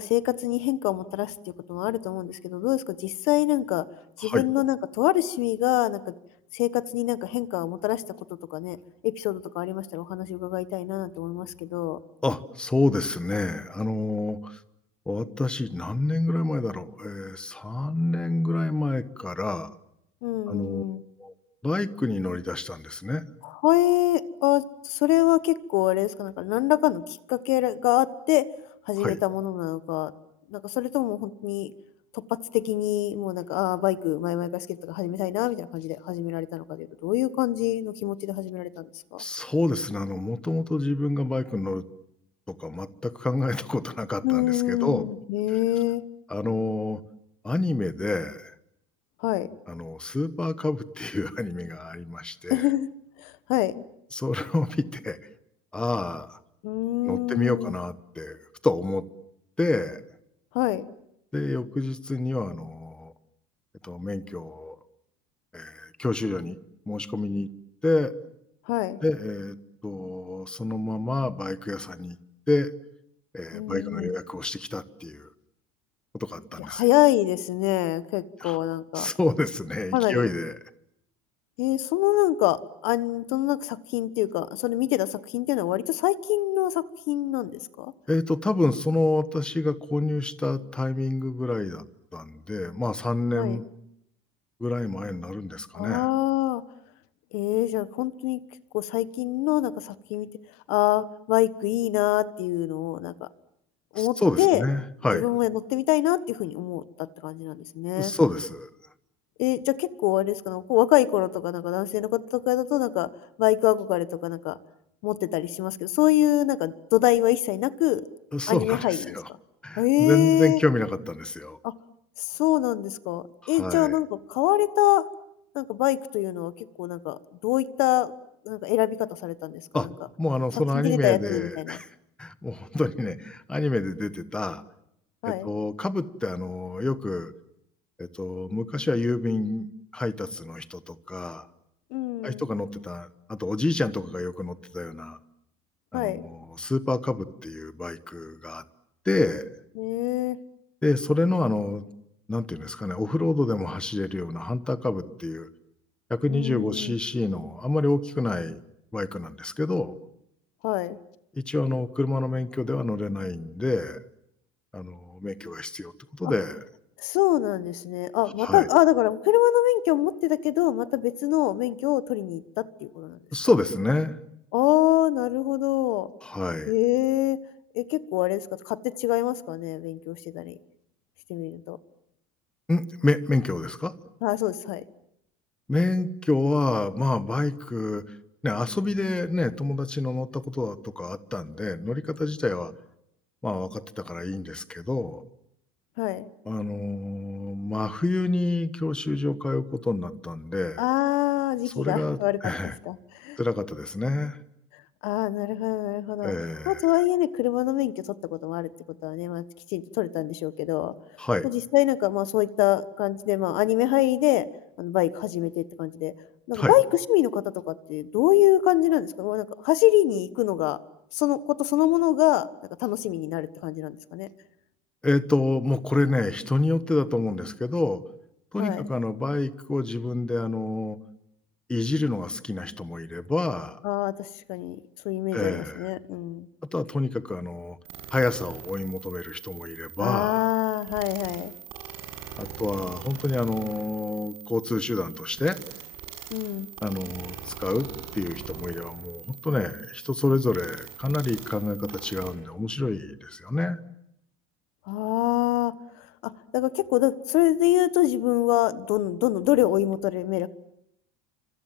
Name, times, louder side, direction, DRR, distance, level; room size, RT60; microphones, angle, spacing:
voice 1, 0.0-1.3 1.7-3.8 4.2-6.1 6.5-8.0 8.5-8.8 9.0-12.0 20.2-21.0 23.4-27.0 27.3-28.5 28.9-30.1 30.5-31.7 32.1-39.2 44.2-46.0 49.2-49.5 52.5-52.9 53.2-53.7 56.6-57.7 60.5-60.9 68.7-69.0 73.5-74.1 76.7-79.1 79.9-80.3 81.6-87.9 93.3-93.6 95.7-96.6 97.3-98.4 98.7-100.3 100.7-103.1 103.9-104.6 105.1-108.1 109.4-113.1 113.4-114.6 115.0-118.0 118.5-119.2 119.8-120.6 121.6-121.7 122.2-125.0 125.5-126.5 126.8-127.2 127.4-128.1 128.4-129.6 130.7-131.8 135.2-135.5 141.9-142.5 145.9-146.2 149.8-150.4 156.3-157.0 160.6-161.0 166.2-166.3 167.0-173.2 174.5-176.1 176.7-177.4 177.7-180.6 181.3-181.8 184.2-184.8 196.0-196.3 200.8-202.4 202.8-203.4 205.0-206.3 206.7-208.0 208.3-208.7 209.0-209.4 209.7-210.9 211.4-214.4 214.8-216.1 216.5-220.8 221.1-222.5 222.8-224.3 228.6-228.8 233.8-234.1 234.5-234.8 235.0-236.5 240.0-241.5 246.3-246.7 254.9-255.7 256.2-260.5, left 16 dB, 65° left, 15 dB, 1.4 m, -25 dB
voice 2, 12.2-14.6 15.1-19.7 20.5-20.8 21.2-21.3 21.6-23.2 29.0-29.2 39.2-41.8 42.5-45.0 45.5-45.6 46.3-47.0 47.4-48.5 49.7-52.7 54.1-55.2 55.7-56.4 57.0-58.4 58.6-59.0 59.6-60.0 61.3-63.1 63.8-64.8 65.5-66.6 66.9-67.5 67.8-68.1 69.0-69.5 69.8-72.2 72.5-72.7 73.3-75.3 76.1-76.8 78.4-78.6 78.9-80.6 88.1-91.8 92.1-93.6 94.6-96.1 104.0-105.2 108.0-108.7 118.3-119.3 119.6-121.6 123.4-124.0 129.7-129.9 130.2-131.9 132.2-134.6 135.2-137.3 138.0-141.5 142.2-145.2 145.9-148.6 149.0-149.5 150.8-151.8 152.3-155.5 156.1-158.6 158.9-160.0 161.3-164.0 164.7-166.6 168.4-168.7 173.3-174.1 176.2-176.7 182.7-183.9 185.7-188.0 188.4-192.7 193.4-195.2 196.5-200.8 201.6-202.8 203.4-204.4 206.2-206.8 211.2-211.5 216.5-216.7 225.0-228.0 228.5-231.0 231.7-233.8 235.3-235.9 236.7-237.8 238.1-240.4 242.4-245.6 246.8-247.9 248.1-253.8, left 2 dB, 5° left, 13 dB, 1.1 m, -28 dB
sound 1, 237.9-252.3, right 9 dB, 50° right, 6.3 m, -42 dB
29.0 x 26.0 x 7.6 m, 0.78 s
cardioid pair, 170°, 12 cm